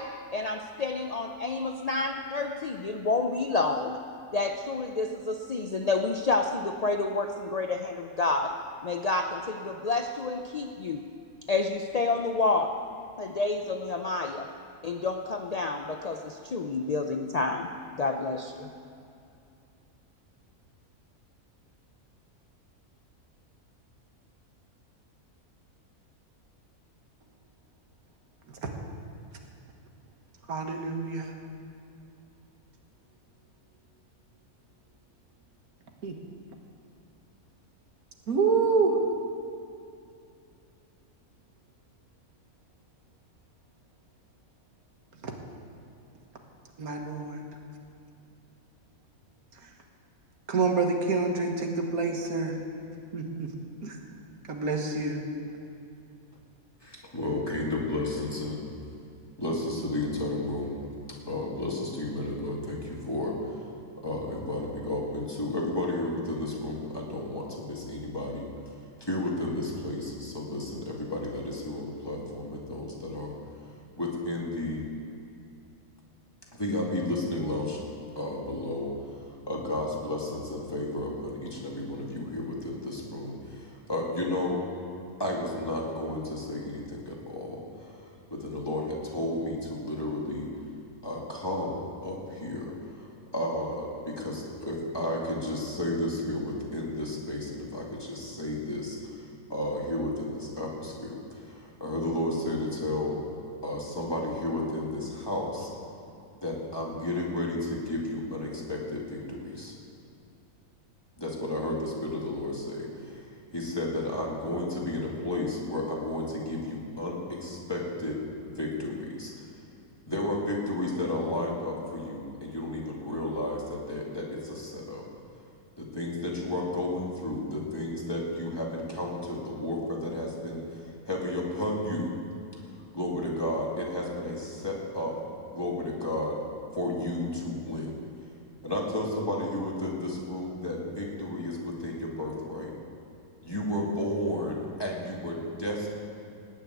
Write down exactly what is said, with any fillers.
and I'm standing on Amos nine thirteen. It won't be long. That truly this is a season that we shall see the greater works and greater hand of God. May God continue to bless you and keep you as you stay on the wall the days of Nehemiah and don't come down, because it's truly building time. God bless you. Hallelujah. Woo. My Lord. Come on, Brother Keandre, take the place, sir. God bless you. Well, kingdom blessings and blessings to the entire room. Uh, blessings to you, men and Lord. Thank you for uh, inviting me up. And to everybody here within this room, I don't want to miss anybody here within this place. So listen, everybody that is here on the platform and those that are within the V I P listening lounge uh, below, uh, God's blessings and favor upon each and every one of you here within this room. Uh, you know, I was not going to say anything at all, but then the Lord had told me to literally uh, come up here uh, because if I can just say this here within this space, and if I could just say this uh, here within this atmosphere, I heard the Lord say to tell uh, somebody here within this house that I'm getting ready to give you unexpected victories. That's what I heard the Spirit of the Lord say. He said that I'm going to be in a place where I'm going to give you unexpected victories. There are victories that are lined up for you, and you don't even realize that, that it's a setup. The things that you are going through, the things that you have encountered, the warfare that has been heavy upon you, glory to God, it has been a setup, glory to God, for you to win. And I tell somebody here within this room that victory is within your birthright. You were born and you were destined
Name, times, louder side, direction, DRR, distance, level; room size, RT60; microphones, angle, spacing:
voice 1, 0.0-4.0 4.3-11.0 11.5-12.9 13.2-14.5 14.8-18.7, left 3 dB, 70° left, 5 dB, 0.3 m, -29 dB
voice 2, 30.5-31.3 36.0-36.2 38.3-39.0 45.2-45.3 46.8-47.4 50.5-52.6 53.1-53.5 53.8-54.0 54.5-55.3, right 4 dB, 85° right, 3 dB, 1.9 m, -27 dB
voice 3, 56.8-58.7 59.4-60.7 61.1-63.6 64.0-68.5 69.0-73.4 74.0-74.8 76.5-77.8 78.2-84.6 85.2-90.5 91.0-93.1 93.3-99.0 99.5-103.2 103.6-105.7 106.4-109.7 111.2-119.3 120.1-125.0 125.8-132.1 132.9-135.1 135.5-136.4 136.7-138.0 138.6-142.7 143.4-145.9, left 1 dB, 15° left, -3 dB, 2.3 m, -32 dB
18.0 x 6.4 x 9.2 m, 2.6 s
omnidirectional pair, 1.5 m